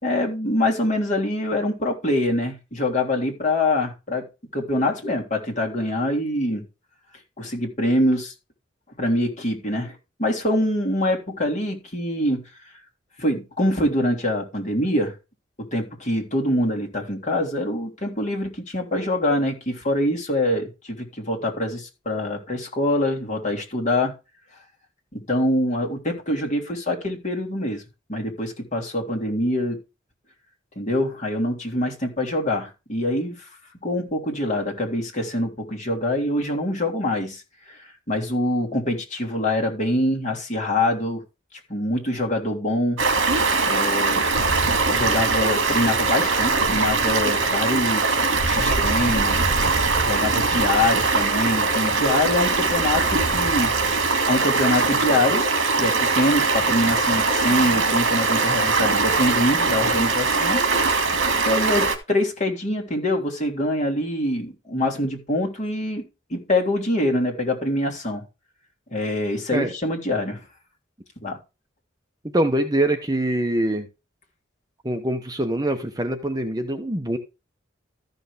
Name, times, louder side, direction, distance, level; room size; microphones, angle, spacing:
voice 1, 0.0-4.2 4.5-6.6 7.4-8.3 9.0-12.4 13.2-15.1 15.6-24.1 25.1-27.8 28.1-29.8 30.7-33.5 33.8-41.2 41.7-43.0 43.7-44.3 44.9-48.1 48.4-49.7 50.0-53.7 54.3-55.5 55.8-60.8 61.4-66.0 66.3-68.2 68.9-70.4 71.2-71.4, left 1 dB, 35° left, 3.3 m, -24 dB
Stream, 43.0-62.0, right 4 dB, 70° right, 2.3 m, -21 dB
voice 2, 72.2-73.9 74.8-77.2, right 1 dB, 20° right, 1.0 m, -24 dB
14.0 x 6.5 x 3.5 m
head